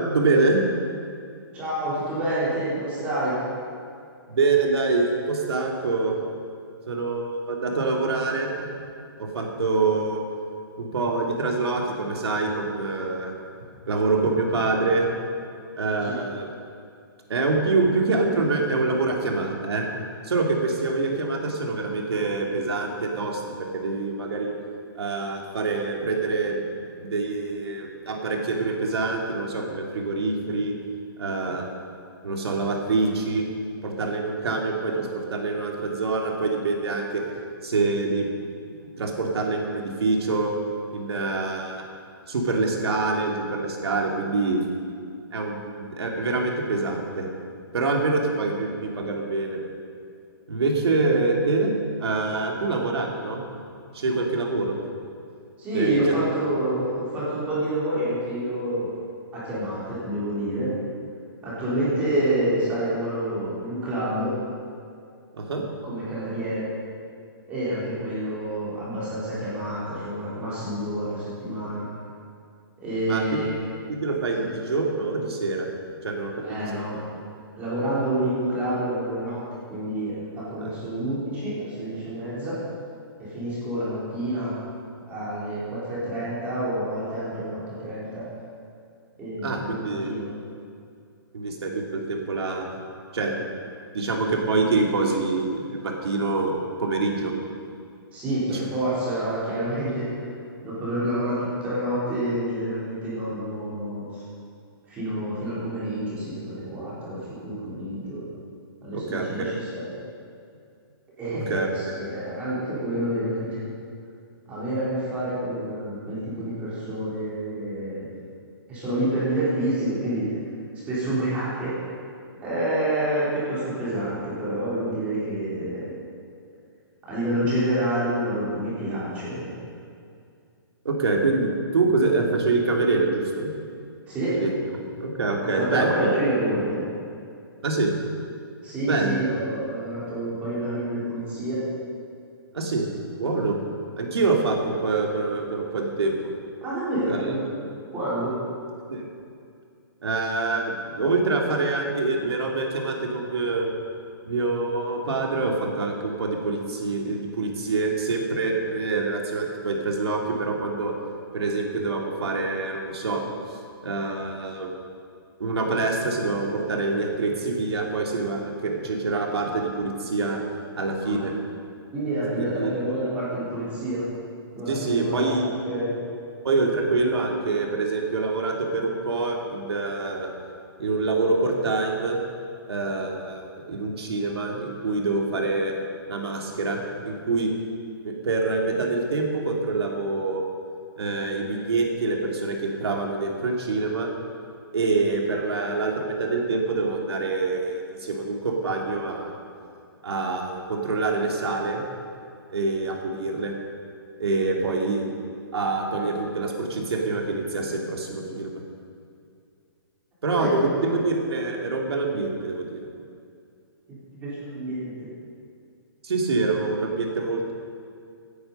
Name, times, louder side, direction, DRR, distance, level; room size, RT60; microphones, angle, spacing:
voice 1, 0.1-0.6 4.3-6.1 6.9-8.7 9.2-10.2 10.8-13.3 13.9-15.1 15.7-16.5 17.3-19.8 20.2-24.5 24.9-26.6 27.0-30.7 31.2-31.7 32.2-33.4 33.8-37.2 37.6-38.3 39.0-40.5 40.9-41.8 42.3-44.6 45.3-47.2 47.7-49.6 50.5-51.7 52.0-53.4 53.9-54.8 55.7-56.2 62.0-62.1 65.3-65.6 73.1-73.4 73.9-75.7 76.0-76.3 76.7-77.2 80.6-80.7 89.4-90.2 91.3-92.8 93.1-93.4 93.9-96.5 96.8-97.3 98.5-98.6 108.9-109.6 111.3-111.9 130.8-133.5 134.3-134.5 135.0-136.0 137.6-138.0 138.9-139.1 142.5-142.9 143.2-143.6 143.9-146.2 147.1-147.2 148.9-149.1 150.0-153.7 154.2-160.9 161.3-163.2 163.5-164.7 165.4-170.4 170.7-171.3 172.4-172.7 174.7-175.5 176.4-180.3 180.8-182.2 182.7-185.7 186.1-187.5 188.0-190.4 191.0-194.1 194.7-199.4 200.0-201.8 202.5-203.5 204.2-205.1 205.5-208.6 210.2-212.8 216.0-217.5, right 3 dB, 90° right, 0 dB, 3.1 m, -25 dB
voice 2, 1.5-3.4 16.1-16.2 55.6-58.9 59.3-60.7 61.4-64.3 65.8-66.7 67.5-71.9 72.8-73.5 74.4-74.5 76.4-77.0 77.6-79.4 79.7-82.6 83.2-84.6 85.1-88.3 89.2-90.3 98.1-100.1 100.6-104.2 104.9-108.2 108.8-109.8 111.2-113.6 114.5-118.1 118.7-120.4 120.9-121.7 122.4-126.0 127.0-129.5 134.1-134.4 135.6-136.8 138.6-141.6 146.6-147.4 147.9-148.4 171.0-171.2 171.9-174.1 174.6-175.4 175.7-175.9 210.4-210.7 213.9-215.1, right 1 dB, 10° right, -9 dB, 3.9 m, -28 dB
17.0 x 10.5 x 5.5 m, 2.4 s
hypercardioid pair, 175°, 13 cm